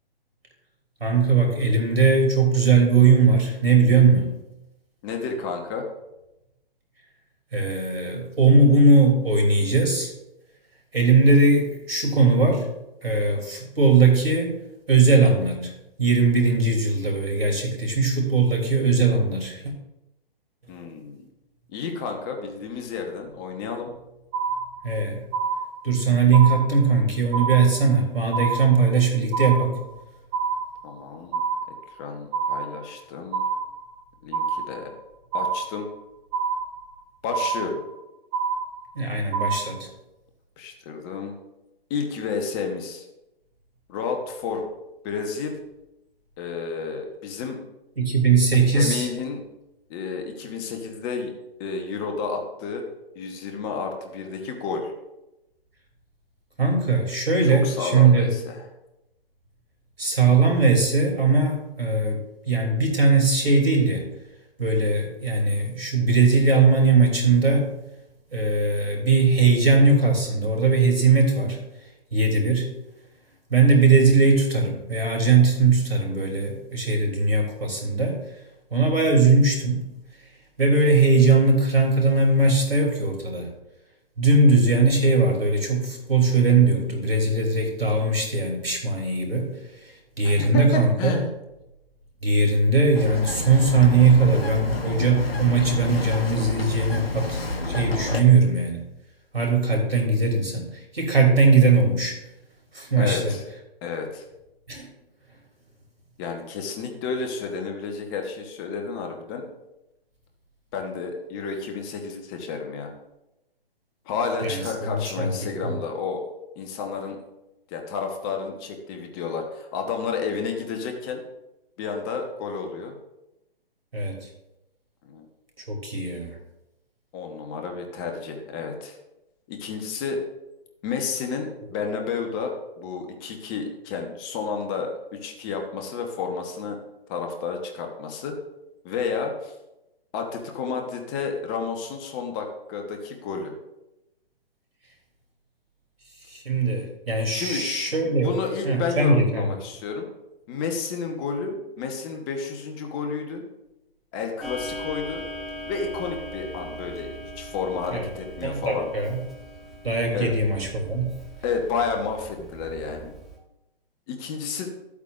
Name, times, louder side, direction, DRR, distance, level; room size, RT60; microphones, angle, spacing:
voice 1, 1.0-4.3 7.5-10.1 10.9-12.7 13.0-14.6 14.9-15.7 16.0-19.7 24.8-25.2 25.8-29.8 38.9-39.9 48.0-49.1 56.6-58.3 60.0-64.0 64.6-67.7 68.3-71.6 72.1-72.7 73.5-78.2 78.7-79.8 80.6-83.5 84.2-89.5 90.2-91.2 92.2-97.4 97.6-98.8 99.3-102.2 102.7-103.3 104.7-104.9 114.4-114.6 114.9-115.8 123.9-124.3 125.7-126.3 146.3-148.3 148.6-149.5 157.9-158.1 158.4-159.2 159.8-161.1, right 3 dB, 80° right, 1 dB, 3.1 m, -20 dB
voice 2, 5.0-5.9 20.7-21.3 21.7-23.9 30.8-33.4 34.2-34.9 35.3-35.9 37.2-37.8 40.6-41.4 41.9-43.1 43.9-44.7 45.0-45.6 46.4-47.6 48.7-49.4 49.9-51.3 51.6-52.9 53.1-54.9 57.4-58.6 90.2-91.3 103.0-103.4 103.8-104.3 106.2-109.5 110.7-112.9 114.0-116.3 116.6-117.2 117.7-121.2 121.8-122.9 125.0-125.3 127.1-129.0 129.5-130.2 130.8-136.8 137.1-138.4 138.8-139.5 140.1-143.5 147.3-150.1 150.5-153.4 154.1-155.2 155.7-158.9 160.1-160.3 161.4-163.1 164.1-164.7, left 5 dB, 25° left, 3 dB, 1.1 m, -31 dB
sound 1, 24.3-25.0 25.3-26.0 26.3-27.0 27.3-28.0 28.3-29.0 29.3-30.0 30.3-31.0 31.3-32.0 32.3-33.0 33.3-34.0 34.3-35.0 35.3-36.0 36.3-37.0 37.3-38.0 38.3-39.0 39.3-39.6, right 5 dB, 30° right, 1.9 m, -27 dB
Bird vocalization bird call bird song, 92.9-98.2, left 2 dB, 80° left, 1.4 m, -29 dB
Clock, 154.4-163.4, right 1 dB, ahead, 1.0 m, -39 dB
13.5 x 8.3 x 2.5 m, 0.92 s
figure-of-eight pair, 135°, 30 cm